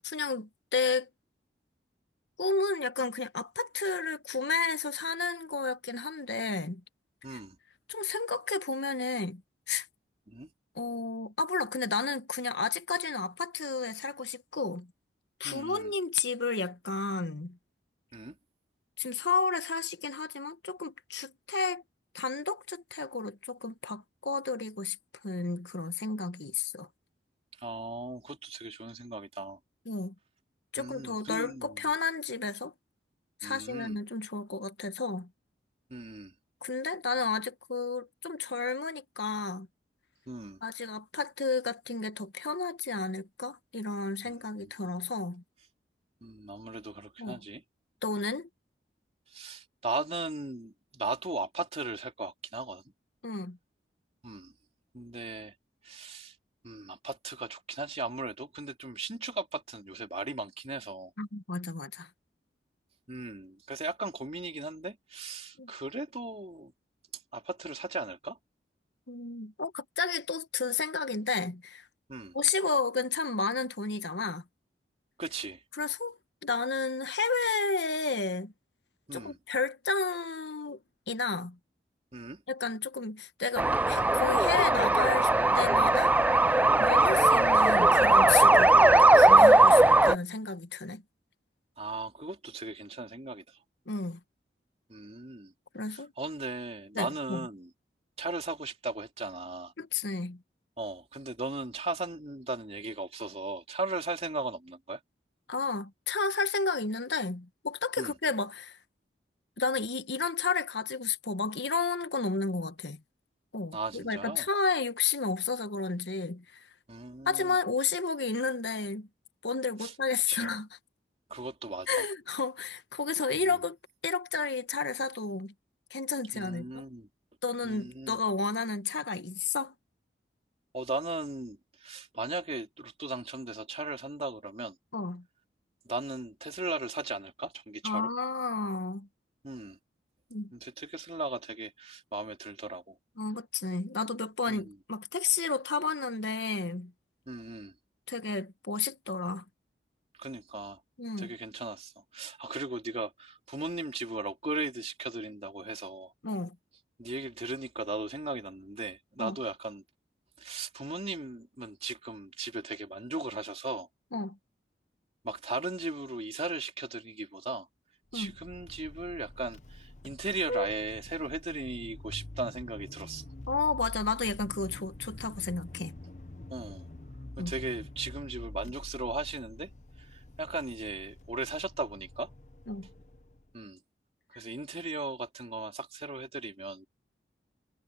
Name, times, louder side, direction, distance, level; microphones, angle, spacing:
voice 1, 0.0-1.1 2.4-6.8 7.3-7.4 7.9-9.4 9.7-9.9 10.7-14.9 15.4-17.6 19.0-21.8 22.1-25.0 25.2-26.9 29.9-30.1 30.7-32.7 33.4-35.3 36.6-39.7 40.6-45.4 47.2-47.4 48.0-48.5 53.2-53.6 61.2-62.1 65.6-65.7 69.1-71.8 72.3-74.4 75.7-78.5 79.1-80.8 81.1-81.6 82.5-85.3 85.5-86.1 86.8-88.7 89.0-91.0 93.9-94.2 95.7-96.1 96.9-97.5 99.8-100.4 105.5-108.8 109.6-113.0 113.5-116.4 117.3-119.1 119.4-120.7 121.9-123.8 124.0-125.5 125.9-126.8 127.4-129.7 134.9-135.2 137.8-139.1 140.3-140.5 143.2-146.9 148.1-149.4 151.0-151.3 156.2-156.6 159.2-159.4 164.1-164.4 168.1-168.3 173.5-175.9 177.4-177.5 182.7-182.9, left 4 dB, 85° left, 1.3 m, -32 dB
voice 2, 7.2-7.6 10.3-10.5 15.4-15.9 18.1-18.4 27.6-29.6 30.8-31.7 33.4-34.0 35.9-36.3 40.3-40.6 44.2-44.7 46.2-47.6 49.3-52.8 54.2-54.5 54.9-55.5 55.8-56.3 56.6-61.1 63.1-66.7 67.3-68.4 72.1-72.4 75.2-75.6 79.1-79.4 82.1-82.4 91.8-93.6 94.9-95.5 95.9-97.7 98.2-99.7 100.8-105.0 108.0-108.1 113.7-114.5 116.9-117.5 119.8-119.9 120.3-120.4 121.3-122.0 123.3-123.4 126.3-127.1 127.6-128.2 130.7-134.7 135.8-138.1 139.4-139.8 140.5-143.0 144.5-144.7 147.3-147.7 150.2-150.8 151.2-156.1 157.0-159.8 160.4-163.9 165.2-167.7 168.1-173.2 176.5-176.9 177.4-179.7 180.0-182.3 183.5-183.8 184.3-186.9, right 2 dB, 35° right, 3.1 m, -37 dB
sound 1, 83.6-90.2, right 2 dB, 10° right, 0.3 m, -20 dB
Vehicle horn car horn honking, 168.1-183.5, left 1 dB, 40° left, 1.0 m, -44 dB
head